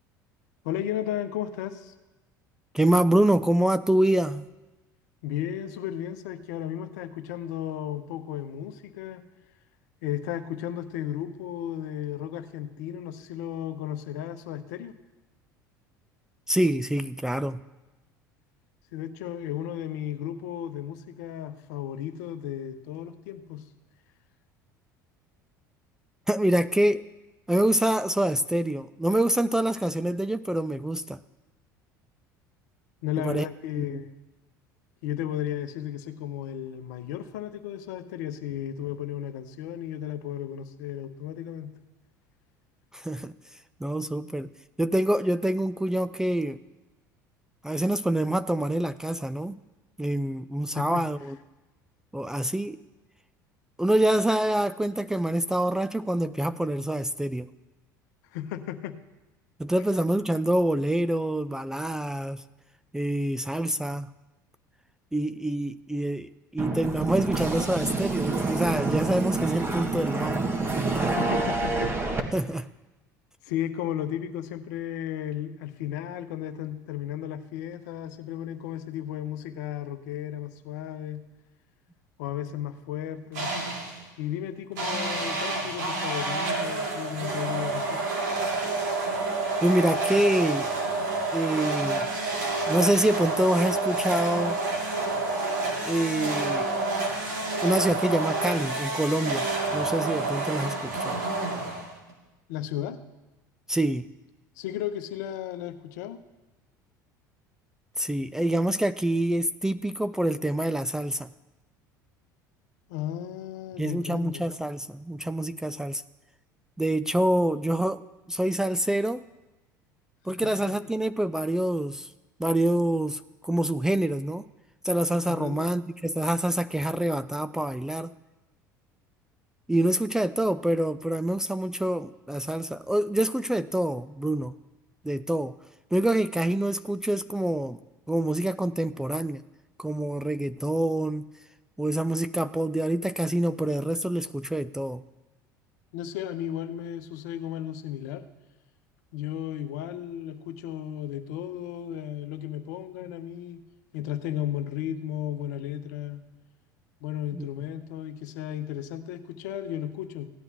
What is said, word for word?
Hola Jonathan, ¿cómo estás? ¿Qué más, Bruno? ¿Cómo va tu vida? Bien, súper bien. Sabes que ahora mismo estaba escuchando un poco de música. Eh, estaba escuchando este grupo de rock argentino, no sé si lo conocerás, Soda Stereo. Sí, sí, claro. Sí, de hecho es uno de mis grupos de música favoritos de todos los tiempos. Mira que a mí me gusta Soda Stereo. No me gustan todas las canciones de ellos, pero me gusta. No, Me la verdad parece. es que que yo te podría decir de que soy como el mayor fanático de Soda Stereo. Si tú me pones una canción y yo te la puedo reconocer automáticamente. No, súper. Yo tengo, yo tengo un cuñado que a veces nos ponemos a tomar en la casa, ¿no? En un sábado o así. Uno ya se da cuenta que el man está borracho cuando empieza a poner Soda Stereo. Nosotros empezamos escuchando boleros, baladas, eh, salsa. y, y, y, y terminamos escuchando Soda Stereo. O sea, ya sabemos que es el punto del man. Sí, es como lo típico siempre el- al final, cuando ya están terminando las fiestas, siempre ponen como ese tipo de música rockera, más suave, o a veces más fuerte. Y dime a ti como, ¿cuál es tu grupo favorito? Si me podrías decir. Y mira que, eh, no sé si de pronto has escuchado eh, una ciudad que se llama Cali, en Colombia. No sé si de pronto la has escuchado. ¿La ciudad? Sí, Sí, creo que sí la, la he escuchado. sí. Eh, digamos que aquí es típico por el tema de la salsa. Ah, Y ya es mucha, entiendo, mucha entiendo. salsa, mucha música salsa. De hecho, yo soy salsero. Porque la salsa tiene pues varios, varios como subgéneros, ¿no? Está la salsa Ajá. romántica, está la salsa que es arrebatada para bailar. Y uno escucha de todo, pero, pero a mí me gusta mucho la salsa. O- Yo escucho de todo, Bruno, de todo. Lo único que casi no escucho es como, como música contemporánea, como reggaetón o esa música pop de ahorita casi no, pero el resto le escucho de todo. No sé, a mí igual me sucede como algo similar. Yo igual escucho de todo, de lo que me pongan a mí, mientras tenga un buen ritmo, buena letra, buenos instrumentos y que sea interesante de escuchar, yo lo escucho.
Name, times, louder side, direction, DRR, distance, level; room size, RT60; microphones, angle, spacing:
voice 1, 0.6-1.9 5.2-9.2 10.0-14.9 18.9-23.6 33.0-34.2 35.0-41.7 50.7-51.0 58.3-59.0 71.0-71.9 73.4-81.2 82.2-83.6 84.2-88.0 102.5-103.0 104.6-106.2 112.9-114.4 120.3-120.4 125.3-125.7 145.9-148.2 149.1-153.6 153.9-156.3 157.0-160.3, left 11 dB, 60° left, 10 dB, 0.9 m, -34 dB
voice 2, 2.7-4.5 16.5-17.6 26.3-27.0 27.5-31.2 33.2-33.5 33.8-34.0 42.9-43.3 43.8-44.5 44.8-46.6 47.6-49.6 50.0-51.4 52.1-52.8 53.8-57.5 59.6-62.4 62.9-64.1 65.1-70.5 72.3-72.7 89.6-90.7 91.3-92.1 92.7-94.6 95.8-96.7 97.6-99.5 99.7-101.2 103.7-104.1 108.0-111.3 113.8-116.0 116.8-119.2 120.3-122.1 122.4-124.4 124.8-128.1 129.7-134.5 135.0-135.6 135.9-137.8 138.1-139.4 139.8-141.3 141.8-145.0 157.3-157.5, right 1 dB, 5° right, 12 dB, 0.4 m, -26 dB
sound 1, 66.6-72.2, right 3 dB, 20° right, 1.7 m, -27 dB
sound 2, 83.3-84.0 84.8-102.1, right 3 dB, 70° right, 2.5 m, -29 dB
17.0 x 11.0 x 2.9 m, 1.1 s
figure-of-eight pair, 65°, 10 cm